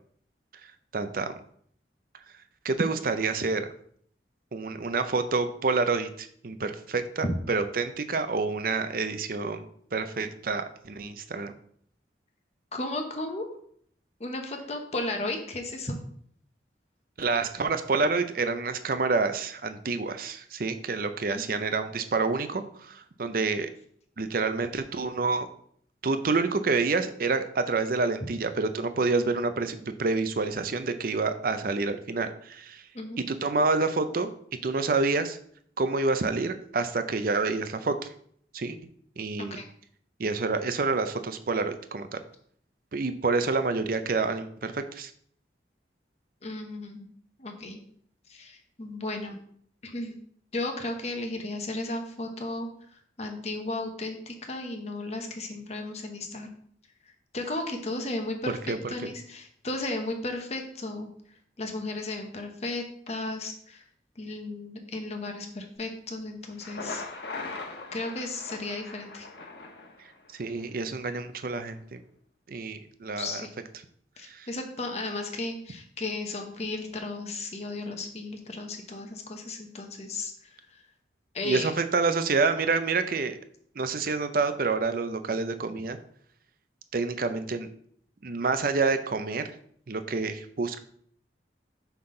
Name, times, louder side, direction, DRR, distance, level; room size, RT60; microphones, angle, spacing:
voice 1, 0.6-1.3 2.6-3.7 4.5-9.7 9.9-11.5 17.2-23.7 24.2-25.5 26.0-32.9 33.2-34.3 34.6-35.4 35.8-38.1 38.5-38.8 39.2-39.6 40.2-42.2 42.9-45.1 58.7-59.1 70.3-72.0 72.5-73.5 74.2-74.5 81.4-83.4 83.8-86.0 86.9-87.7 88.2-89.5 89.9-90.8, right 4 dB, 50° right, 9 dB, 0.6 m, -28 dB
voice 2, 12.7-13.4 14.2-16.0 21.3-21.6 32.9-33.2 39.4-39.7 46.4-47.1 47.4-47.8 48.3-49.4 49.8-50.2 50.5-56.5 57.3-58.6 58.9-61.1 61.6-63.8 64.2-67.0 67.9-69.3 73.2-73.5 74.2-80.8 81.3-81.7, left 2 dB, 35° left, 4 dB, 0.9 m, -34 dB
Thunder, 66.4-70.4, left 3 dB, 70° left, 1.2 m, -40 dB
5.8 x 5.7 x 3.8 m, 0.63 s
head